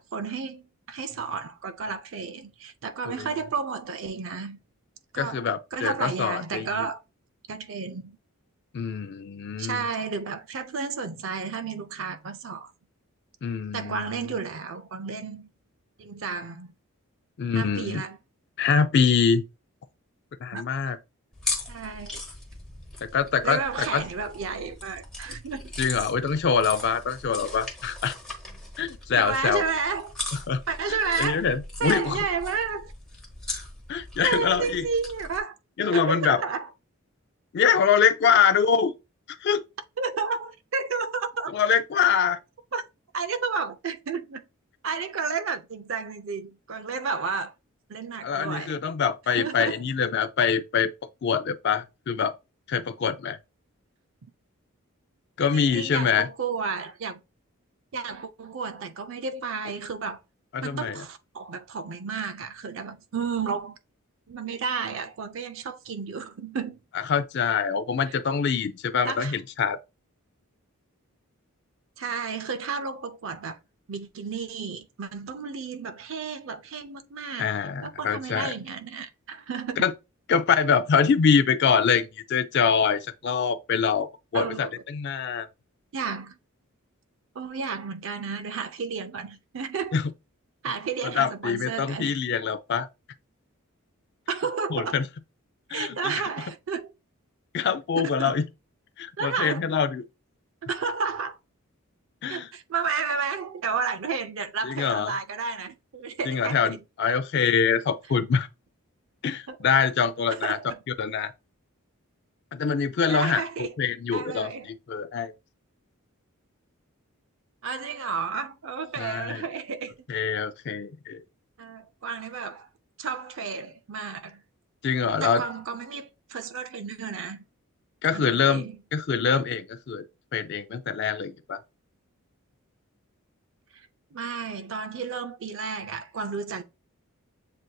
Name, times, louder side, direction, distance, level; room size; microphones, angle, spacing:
voice 1, 0.0-4.6 5.1-7.0 7.5-8.2 9.6-12.7 13.7-15.5 16.0-16.7 17.5-18.2 20.5-20.6 21.7-22.2 23.4-25.7 29.2-30.1 30.7-31.4 31.8-32.9 34.2-35.6 35.9-36.7 40.0-41.5 42.7-42.8 43.1-44.4 44.8-47.5 47.9-48.7 49.4-49.8 55.5-57.2 57.9-60.2 60.6-63.8 64.3-66.8 69.0-69.4 72.0-73.6 73.9-77.5 77.8-79.8 84.3-84.7 85.9-86.4 87.3-90.0 90.6-92.2 94.3-95.0 95.7-96.9 98.0-98.3 99.2-99.7 100.6-101.4 102.3-106.8 109.5-109.6 110.3-110.8 113.1-113.8 114.1-114.7 117.6-119.9 121.6-122.7 123.0-124.4 125.2-127.4 128.1-128.8 133.7-136.6, right 5 dB, 60° right, 0.5 m, -32 dB
voice 2, 5.2-6.9 8.7-9.9 13.4-14.0 17.4-18.0 18.6-19.4 20.4-21.0 23.0-24.0 25.8-28.2 28.8-29.6 30.5-30.6 30.9-32.2 33.9-34.8 35.8-36.4 37.5-38.9 39.3-39.7 41.5-42.4 48.2-50.9 51.2-52.3 52.7-53.4 55.4-56.3 60.5-61.0 67.1-69.8 77.4-78.5 79.8-79.9 80.3-85.5 89.9-90.0 91.0-92.9 94.7-95.1 95.7-96.2 97.5-98.4 99.0-100.0 102.2-102.5 104.6-105.1 106.3-108.5 109.2-110.6 111.0-111.3 112.5-115.3 119.0-119.4 120.1-121.2 124.8-125.4 128.0-128.6 128.9-130.1 130.3-131.6, left 6 dB, 50° left, 0.3 m, -24 dB
sound 1, 21.3-35.4, left 2 dB, ahead, 1.0 m, -39 dB
7.5 x 2.6 x 2.2 m
head